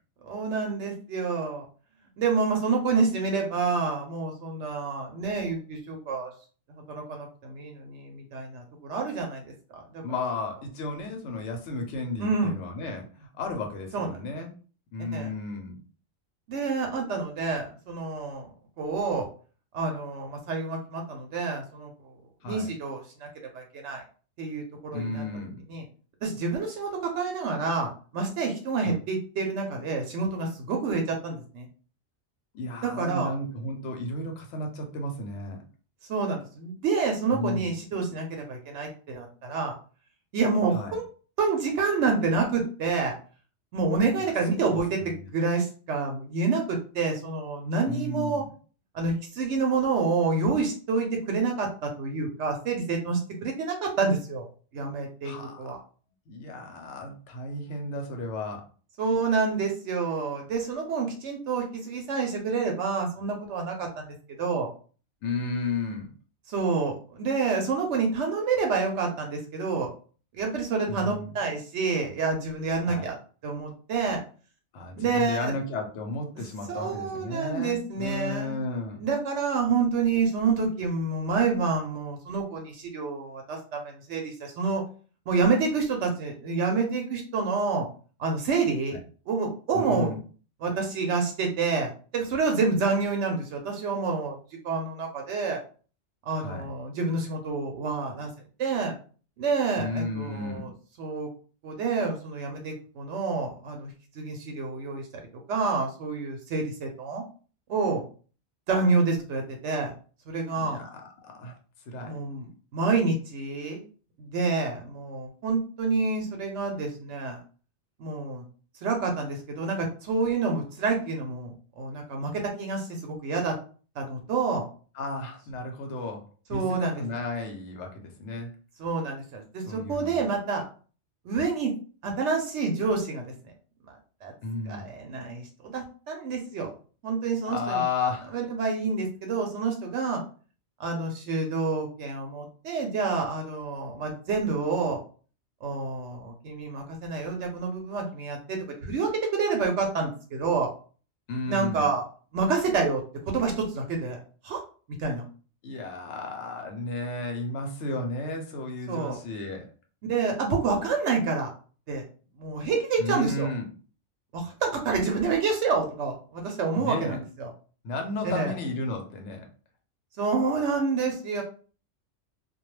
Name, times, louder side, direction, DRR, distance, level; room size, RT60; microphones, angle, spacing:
voice 1, 0.2-1.7 2.2-6.3 6.7-10.2 12.2-12.6 13.9-14.2 15.1-15.3 16.5-18.5 18.8-19.2 19.7-22.1 22.4-23.3 23.5-24.0 24.4-25.3 25.7-25.8 26.2-31.7 32.8-33.3 36.1-39.7 40.3-41.0 41.4-43.1 43.7-48.4 48.9-54.5 54.7-55.8 59.0-64.7 66.5-69.9 70.3-73.1 73.4-74.2 75.0-75.5 76.7-78.6 78.9-84.8 85.3-87.9 88.2-89.0 89.3-90.1 90.6-94.4 94.6-95.6 96.3-98.3 98.6-98.9 99.4-100.7 101.0-101.3 101.6-105.2 105.5-107.2 107.7-108.0 108.7-109.9 110.3-110.8 112.0-113.8 114.2-117.4 118.0-118.4 118.8-123.5 124.0-124.6 126.5-127.0 128.8-130.6 131.2-131.7 132.0-133.5 134.2-134.3 134.7-136.7 137.0-137.8 138.3-140.2 140.8-145.0 145.6-150.7 151.5-152.0 152.3-154.2 154.4-154.6 155.0-155.2 158.9-159.2 160.1-161.5 161.9-162.0 162.4-163.5 164.3-167.5 168.2-168.5 170.2-171.4, right 4 dB, 85° right, 2 dB, 0.9 m, -28 dB
voice 2, 10.0-14.5 14.9-15.8 22.4-22.7 24.9-25.6 28.8-29.0 32.5-35.6 37.3-37.7 40.7-41.0 44.2-44.7 45.0-45.3 47.9-48.5 55.2-55.7 56.3-58.6 65.2-66.1 70.9-71.3 72.9-73.1 74.7-79.0 88.9-89.0 89.7-90.2 96.4-96.7 99.7-100.7 110.6-111.5 111.9-112.1 124.9-128.5 129.7-130.3 134.4-134.9 137.5-138.4 151.3-151.9 155.6-159.7 163.0-163.7 166.8-167.2 167.8-169.5, left 2 dB, 85° left, 4 dB, 0.9 m, -33 dB
2.2 x 2.2 x 3.0 m, 0.38 s
omnidirectional pair, 1.2 m